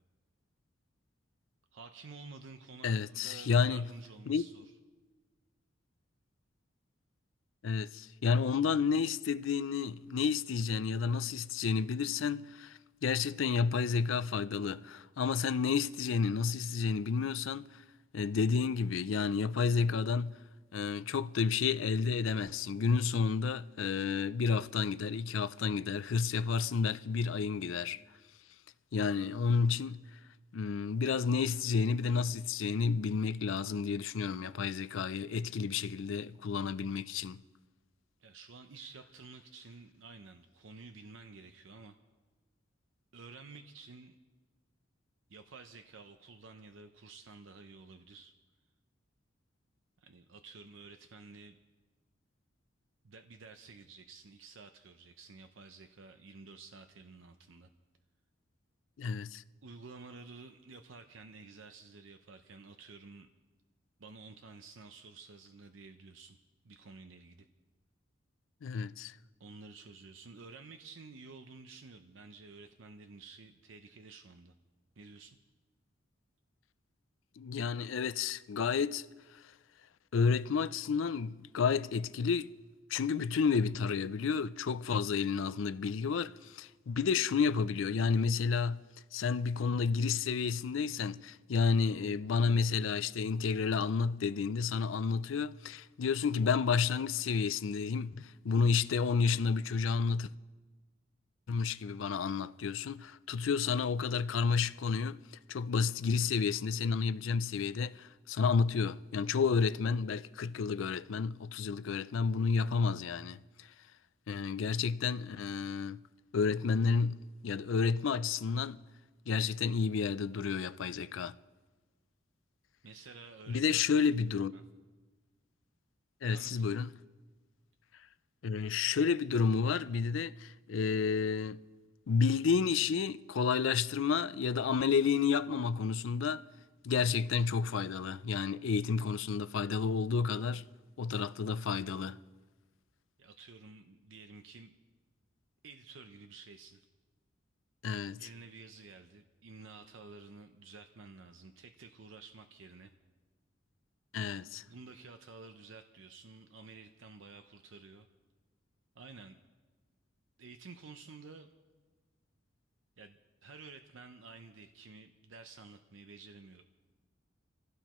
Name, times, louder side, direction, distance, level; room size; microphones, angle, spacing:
voice 1, 1.7-4.6 38.2-41.9 43.1-44.2 45.3-48.3 50.0-51.6 53.0-57.7 59.6-63.3 64.0-66.4 66.6-67.5 69.4-74.5 75.0-75.4 122.8-124.1 124.5-124.7 126.2-126.7 143.2-144.7 145.6-146.8 148.2-152.9 154.7-158.1 158.9-159.4 160.4-161.5 163.0-166.6, right 4 dB, 80° right, 0.7 m, -52 dB
voice 2, 2.8-3.9 4.3-4.4 7.6-17.8 18.1-20.4 20.7-28.0 28.9-30.0 30.5-37.4 59.0-59.4 68.6-69.1 77.4-79.0 80.1-82.5 82.9-88.9 89.1-100.3 101.5-105.2 105.5-113.7 114.3-116.0 116.3-118.8 119.3-121.3 123.5-124.5 126.2-126.9 128.4-131.6 132.1-136.4 136.8-140.7 141.0-142.2 147.8-148.3 154.1-154.6, left 5 dB, 85° left, 0.4 m, -31 dB
25.5 x 16.0 x 3.1 m
head